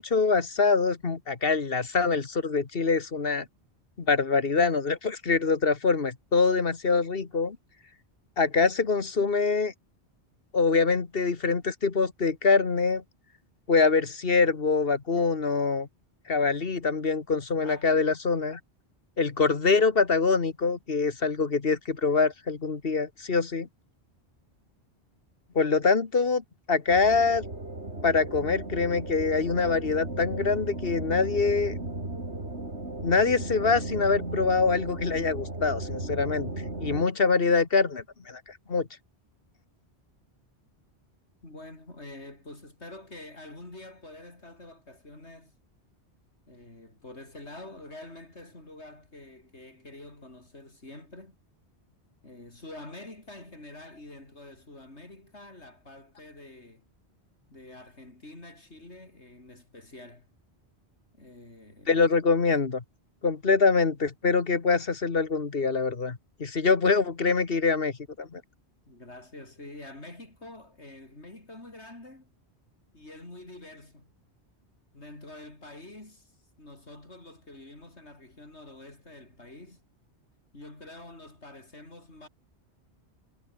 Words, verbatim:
Mucho asado, es como- acá el asado en el sur de Chile es una barbaridad, no se lo puedo escribir de otra forma, es todo demasiado rico. Acá se consume obviamente diferentes tipos de carne, puede haber ciervo, vacuno, jabalí también consumen acá de la zona. El cordero patagónico, que es algo que tienes que probar algún día, sí o sí. Por lo tanto, acá para comer, créeme que hay una variedad tan grande que nadie, nadie se va sin haber probado algo que le haya gustado, sinceramente. Y mucha variedad de carne también acá, mucha. Bueno, eh, pues espero que algún día poder estar de vacaciones eh, por ese lado. Realmente es un lugar que, que he querido conocer siempre. Eh, Sudamérica en general y dentro de Sudamérica la parte de, de Argentina, Chile en especial. Te Eh, lo recomiendo, completamente. Espero que puedas hacerlo algún día, la verdad. Y si yo puedo, pues créeme que iré a México también. Gracias, sí. A México, eh, México es muy grande y es muy diverso. Dentro del país, nosotros los que vivimos en la región noroeste del país, yo creo nos parecemos más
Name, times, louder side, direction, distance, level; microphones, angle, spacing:
voice 1, 0.0-3.5 4.0-7.6 8.4-9.7 10.5-13.0 13.7-15.9 16.3-18.6 19.2-23.7 25.6-27.4 28.0-31.8 33.0-36.5 36.8-38.9 61.9-62.8 63.2-68.4, left 4 dB, 60° left, 1.9 m, -24 dB
voice 2, 17.6-18.2 41.4-45.5 46.5-51.4 52.2-56.8 57.5-60.3 61.1-62.1 68.8-72.3 72.9-74.1 74.9-76.3 76.6-79.8 80.5-82.3, left 2 dB, 80° left, 5.9 m, -46 dB
sound 1, 26.9-37.1, right 2 dB, 85° right, 5.3 m, -35 dB
omnidirectional pair, 1.1 m